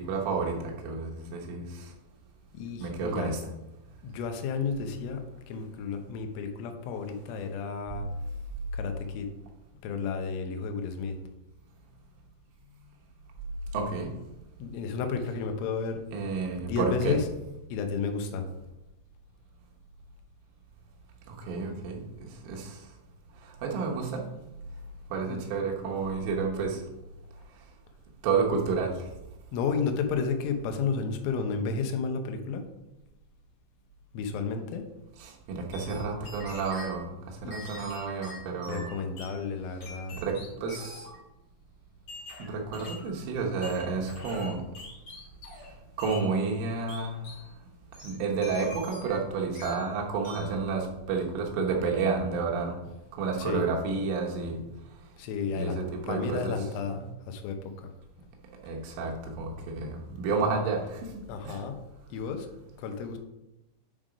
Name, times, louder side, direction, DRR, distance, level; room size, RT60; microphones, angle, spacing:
voice 1, 0.0-1.9 2.8-3.4 13.7-14.1 16.1-17.2 21.5-22.8 23.6-24.3 25.1-26.8 28.2-28.9 35.2-38.9 40.1-41.1 42.4-44.6 46.0-47.2 48.0-52.8 53.2-54.6 55.5-56.6 56.9-57.1 58.6-61.6, right 4 dB, 80° right, 0 dB, 3.6 m, -30 dB
voice 2, 2.5-3.3 4.0-8.0 8.7-9.3 9.8-11.1 12.8-12.9 14.6-16.0 16.6-17.2 17.7-18.4 25.3-25.4 29.5-32.6 34.1-34.8 37.4-37.7 38.7-40.2 53.4-53.6 55.2-57.9 61.3-61.8 62.1-62.5 62.8-63.2, left 5 dB, 90° left, 6 dB, 3.4 m, -32 dB
sound 1, 35.7-37.0 37.5-39.4 39.8-41.2 42.1-43.1 43.6-45.7 46.0-46.3 46.9-47.5 47.9-49.2 49.5-49.9 50.2-50.6, left 3 dB, 45° left, 2.8 m, -45 dB
9.2 x 3.8 x 5.0 m, 0.94 s
omnidirectional pair, 5.6 m